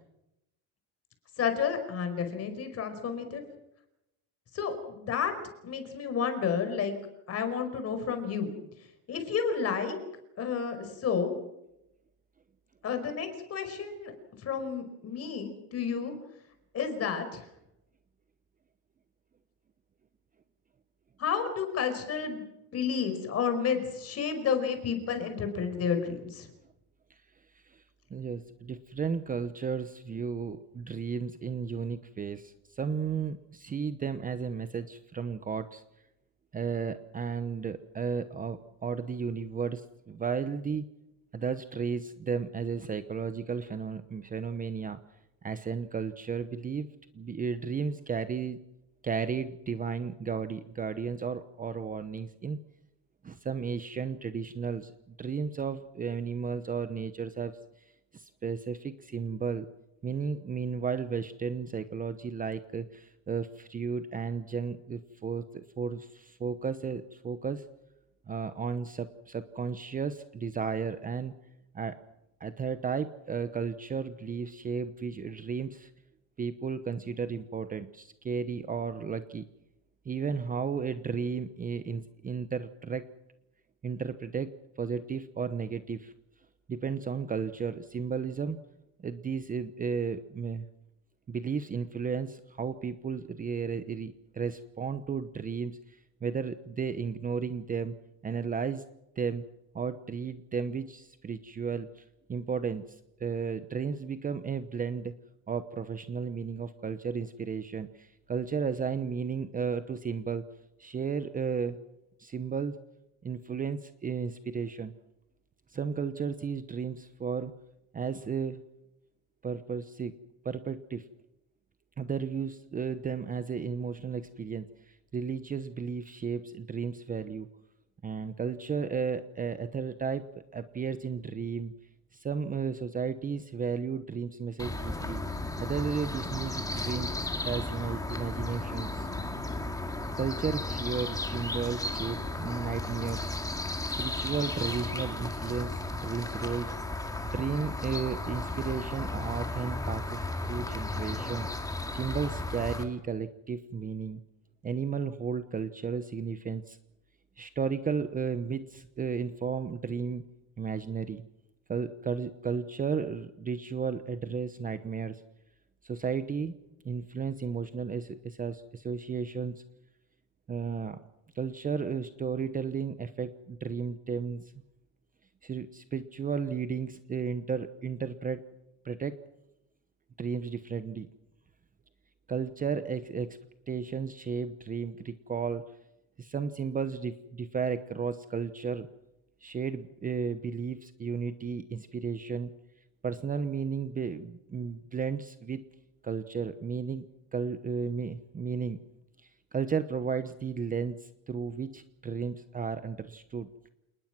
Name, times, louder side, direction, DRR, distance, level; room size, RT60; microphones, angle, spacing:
voice 1, 1.4-3.4 4.5-5.3 5.6-6.9 7.3-8.5 9.1-10.0 10.4-11.4 12.8-14.1 14.4-16.1 16.7-17.5 21.2-22.4 22.7-26.5, left 6 dB, 35° left, 8 dB, 5.0 m, -31 dB
voice 2, 28.1-35.8 36.5-40.9 41.3-45.0 45.4-46.9 47.1-48.6 49.0-52.6 53.2-57.6 58.1-59.7 60.0-67.6 68.3-71.3 71.7-72.0 72.4-75.9 76.4-79.5 80.0-83.0 83.8-86.1 86.7-88.6 89.0-90.7 91.3-98.0 98.2-98.8 99.2-99.4 99.7-105.1 105.5-110.4 110.8-111.8 112.2-112.8 113.2-114.9 115.7-117.5 117.9-118.6 119.4-120.2 120.4-121.1 122.0-127.5 128.0-131.7 132.1-135.2 135.6-137.2 137.4-139.1 140.2-143.3 144.0-146.8 147.3-151.5 151.7-154.2 154.6-156.8 157.4-160.2 160.6-161.2 161.7-165.2 165.8-166.5 166.8-169.6 170.5-171.0 171.3-174.4 175.4-178.4 178.8-179.2 180.2-181.1 182.3-183.4 183.7-185.6 186.2-188.9 189.4-192.5 193.0-195.7 196.0-197.0 197.3-198.8 199.5-203.5, right 6 dB, 20° right, 11 dB, 0.9 m, -34 dB
sound 1, 134.6-152.8, left 2 dB, 10° left, 2.4 m, -34 dB
28.0 x 20.0 x 6.1 m, 0.86 s
cardioid pair, 145°, 41 cm